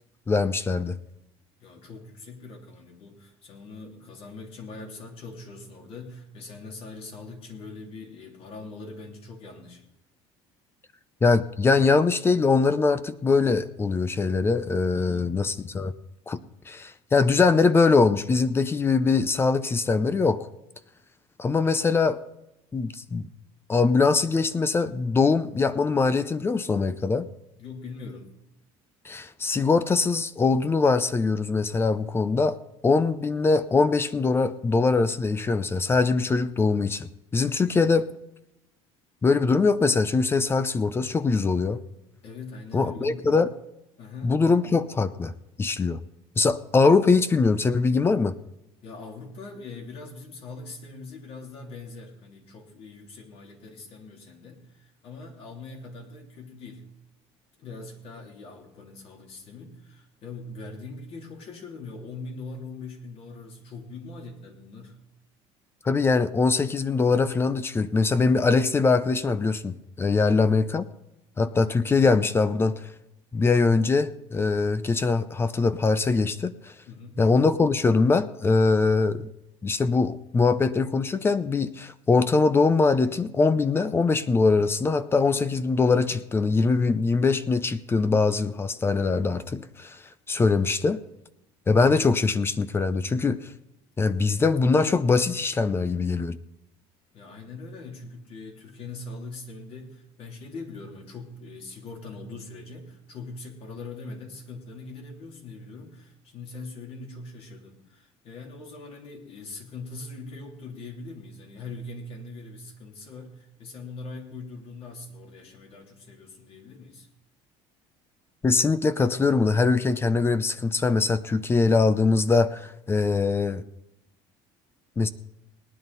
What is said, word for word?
vermişlerdi. Ya çok yüksek bir rakam hani bu, sen onu kazanmak için bayağı bir saat çalışıyorsun orada ve senden sadece sağlık için böyle bir e, para almaları bence çok yanlış. Ya yani yanlış değil, onların artık böyle oluyor şeyleri. Hı hı. Ee, nasıl diyeyim sana? Ku- Ya düzenleri böyle olmuş. Bizimdeki gibi bir sağlık sistemleri yok. Ama mesela ambulansı geçti, mesela doğum yapmanın maliyetini biliyor musun Amerika'da? Yok, bilmiyorum. Sigortasız olduğunu varsayıyoruz mesela bu konuda. on binle on beş bin dolar, dolar arası değişiyor mesela. Sadece bir çocuk doğumu için. Bizim Türkiye'de böyle bir durum yok mesela. Çünkü senin sağlık sigortası çok ucuz oluyor. Evet, aynen Ama öyle oluyor. Amerika'da Hı hı. bu durum çok farklı işliyor. Mesela Avrupa'yı hiç bilmiyorum. Senin bir bilgin var mı? Ya Avrupa e, biraz bizim sağlık sistemimize biraz daha benzer. Hani çok e, yüksek maliyetler istenmiyor senden. Ama Almanya kadar da kötü değil. Birazcık daha iyi Avrupa'nın sağlık sistemi. Ya verdiğim bilgiye çok şaşırdım ya. on bin dolarla on beş bin dolar arası çok büyük maliyetler bunlar. Tabii yani on sekiz bin dolara falan da çıkıyor. Mesela benim bir Alex diye bir arkadaşım var, biliyorsun. E, yerli Amerikan. Hatta Türkiye'ye gelmiş daha buradan bir ay önce. E, geçen ha- hafta da Paris'e geçti. Hı hı. Yani onunla konuşuyordum ben. E, işte bu muhabbetleri konuşurken bir ortalama doğum maliyetin on binle on beş bin dolar arasında, hatta on sekiz bin dolara çıktığını, yirmi bin, yirmi beş bine çıktığını bazı hastanelerde artık söylemişti. Ve ben de çok şaşırmıştım ilk öğrendiğimde. Çünkü yani bizde bunlar çok basit işlemler gibi geliyor. Ya aynen öyle. Çünkü e, Türkiye'nin sağlık sisteminde ben şey diye biliyorum. Yani çok e, sigortan olduğu sürece çok yüksek paralar ödemeden sıkıntılarını giderebiliyorsun diye biliyorum. Şimdi sen söyleyince çok şaşırdım. Ya yani o zaman hani e, sıkıntısız ülke yoktur diyebilir miyiz? Hani her ülkenin kendine göre bir sıkıntısı var ve sen bunlara ayak uydurduğunda aslında orada yaşamayı daha çok seviyorsun diyebilir miyiz? Kesinlikle katılıyorum buna. Her ülkenin kendine göre bir sıkıntısı var. Mesela Türkiye'yi ele aldığımızda eee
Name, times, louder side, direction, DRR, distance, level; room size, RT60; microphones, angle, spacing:
voice 1, 0.3-1.0 11.2-15.9 16.3-16.4 16.7-20.5 21.4-22.2 22.7-23.3 23.7-27.3 29.0-32.6 32.8-38.1 39.2-41.8 42.7-43.5 44.2-45.3 45.6-46.0 46.4-48.4 65.8-70.8 71.4-72.8 73.3-76.6 77.2-79.2 79.6-90.0 90.3-91.0 91.7-93.4 94.0-96.4 118.4-123.6 125.0-125.1, left 4 dB, 20° left, 14 dB, 0.6 m, -22 dB
voice 2, 1.6-9.8 14.9-15.4 27.6-28.3 37.4-37.5 42.2-43.3 44.0-44.4 48.8-56.8 57.6-65.0 70.1-70.4 76.9-77.2 97.1-117.1, left 3 dB, 55° left, 2 dB, 3.1 m, -42 dB
18.5 x 10.5 x 4.0 m, 0.89 s
cardioid pair, 130°, 12 cm